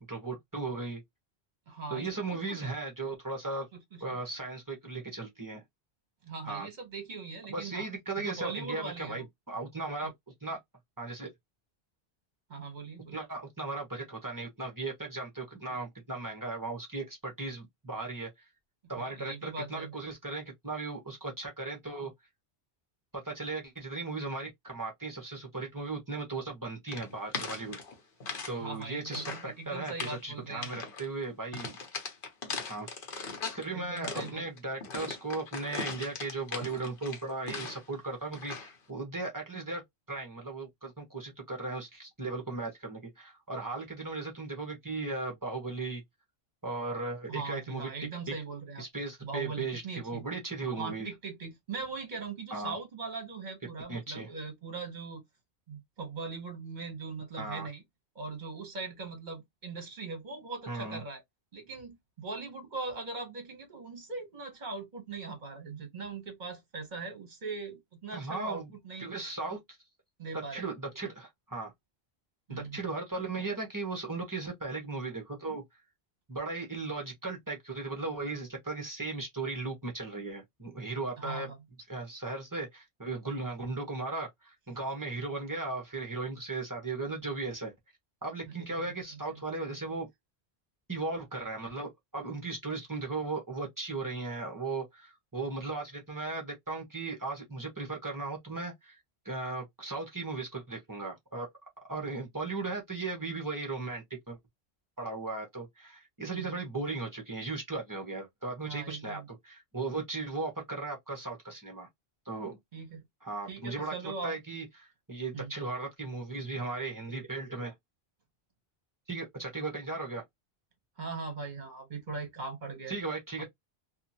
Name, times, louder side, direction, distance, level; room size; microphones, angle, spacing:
voice 1, 0.1-1.0 1.9-3.7 4.0-5.6 6.4-6.7 7.5-10.1 10.4-10.6 11.0-11.3 13.1-18.3 18.9-22.1 23.1-27.8 28.5-31.7 32.7-32.9 33.6-39.8 40.1-46.0 46.6-47.9 48.8-51.1 52.5-52.8 53.9-54.3 57.4-57.7 60.7-61.0 68.1-68.7 69.0-69.6 70.5-71.7 72.5-75.6 76.3-81.5 81.9-87.7 88.2-90.1 90.9-99.0 99.2-101.5 101.9-104.4 105.0-111.9 112.3-112.6 113.2-117.7 119.1-120.2 122.9-123.4, right 3 dB, 20° right, 0.9 m, -37 dB
voice 2, 1.7-2.2 2.5-2.8 3.9-4.2 6.2-7.9 8.2-9.3 10.0-10.1 12.5-13.2 19.0-20.0 28.6-30.7 33.7-34.5 47.3-48.8 49.2-50.3 50.8-55.2 55.7-57.8 58.1-61.2 61.5-69.1 70.2-70.7 72.5-72.9 81.2-81.6 88.5-89.4 106.3-106.6 108.6-109.3 112.7-113.0 113.5-114.3 115.3-115.5 121.0-123.0 123.4-123.5, right 4 dB, 50° right, 1.2 m, -40 dB
sound 1, 26.9-28.5 28.8-29.5 29.8-30.2 30.6-31.1 31.5-33.6 34.0-37.9 38.3-38.8, left 4 dB, 60° left, 1.0 m, -39 dB
2.7 x 2.4 x 2.7 m
omnidirectional pair, 1.0 m